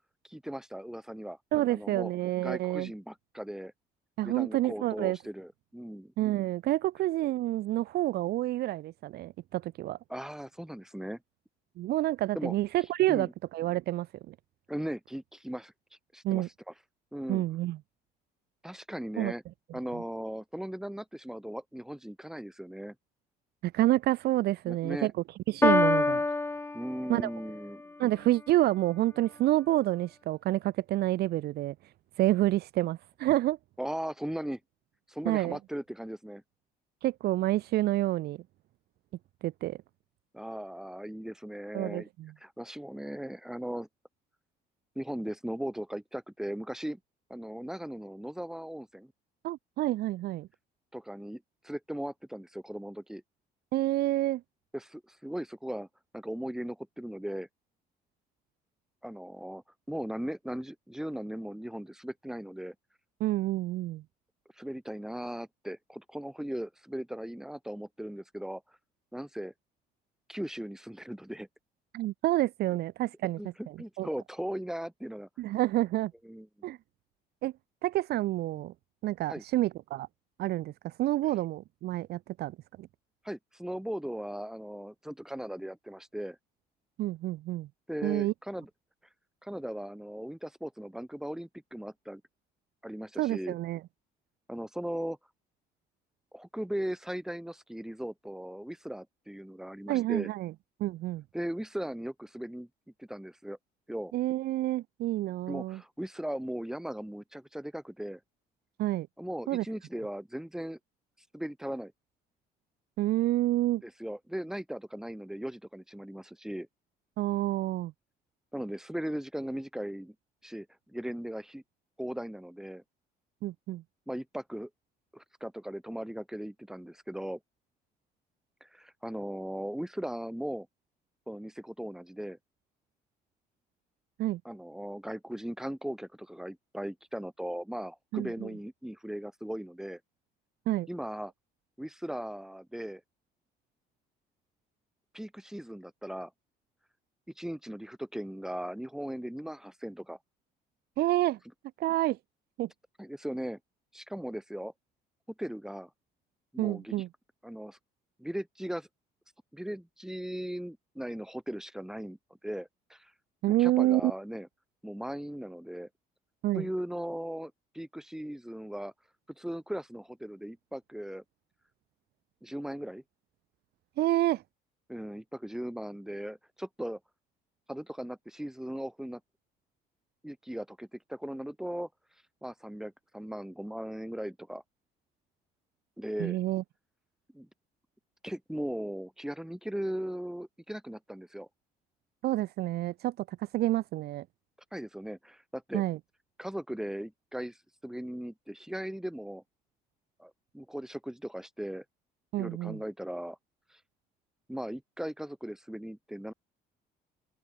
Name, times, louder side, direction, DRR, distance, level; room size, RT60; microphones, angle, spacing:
voice 1, 0.3-1.4 1.7-2.1 2.4-3.7 4.2-6.1 10.1-11.2 12.3-12.5 13.1-13.3 14.7-15.7 16.1-16.7 17.1-17.4 18.6-19.4 19.7-22.9 24.6-25.1 26.7-27.8 33.8-34.6 35.1-36.4 40.3-42.1 42.4-43.9 45.0-47.0 47.3-49.1 50.9-53.2 54.7-55.9 56.1-57.5 59.0-62.7 64.6-68.6 69.1-69.5 70.3-71.5 73.4-75.3 76.2-76.5 79.3-79.4 83.2-86.4 87.9-88.7 89.4-92.2 92.8-93.6 94.5-95.2 96.3-100.3 101.3-102.7 103.0-103.6 103.9-104.1 105.5-108.2 109.2-110.8 111.3-111.9 113.8-116.7 118.5-120.1 120.4-121.6 122.0-122.8 124.1-124.7 125.1-127.4 128.6-130.7 131.3-132.4 134.4-140.0 140.9-141.3 141.8-143.0 145.1-146.3 147.4-150.2 153.0-153.6 153.9-154.7 155.4-155.9 156.5-156.9 157.4-157.8 158.2-158.9 159.5-162.2 162.4-163.1 163.5-164.5 164.8-165.9 166.5-168.9 169.4-171.2 172.4-173.0 174.9-177.0 177.7-179.2 180.2-181.9 182.4-184.6 186.0-186.4 187.3-187.5 188.2-191.5 194.7-195.8 196.4-197.6 197.8-199.4 200.2-201.8 202.4-203.4 203.7-203.8 204.5-206.3, equal, 5° right, 7.6 m, -38 dB
voice 2, 1.5-2.9 4.2-5.2 6.2-10.0 11.8-14.3 16.2-16.5 17.3-17.8 19.2-19.3 23.6-25.1 25.5-26.2 27.1-27.3 28.0-31.7 32.2-33.6 35.2-35.6 37.0-38.4 39.4-39.8 41.7-42.3 49.4-50.5 53.7-54.4 63.2-64.0 71.9-73.4 74.0-74.1 75.4-76.1 76.6-76.8 77.4-77.5 77.8-78.7 79.0-80.1 80.4-82.9 87.0-87.7 88.0-88.3 93.2-93.8 99.9-100.5 100.8-101.2 104.1-105.8 108.8-109.1 109.5-109.6 113.0-113.8 117.2-117.9 123.4-123.8 134.2-134.4 138.1-138.5 140.7-140.9 151.0-151.4 151.8-152.2 152.6-152.7 156.6-157.1 163.4-164.1 166.4-166.6 174.0-174.4 186.2-186.6 192.2-194.2 195.7-196.0 202.3-202.8, right 15 dB, 70° right, 1.0 m, -28 dB
Piano, 25.6-27.6, left 3 dB, 15° left, 1.4 m, -26 dB
open air
cardioid pair, 110°, 17 cm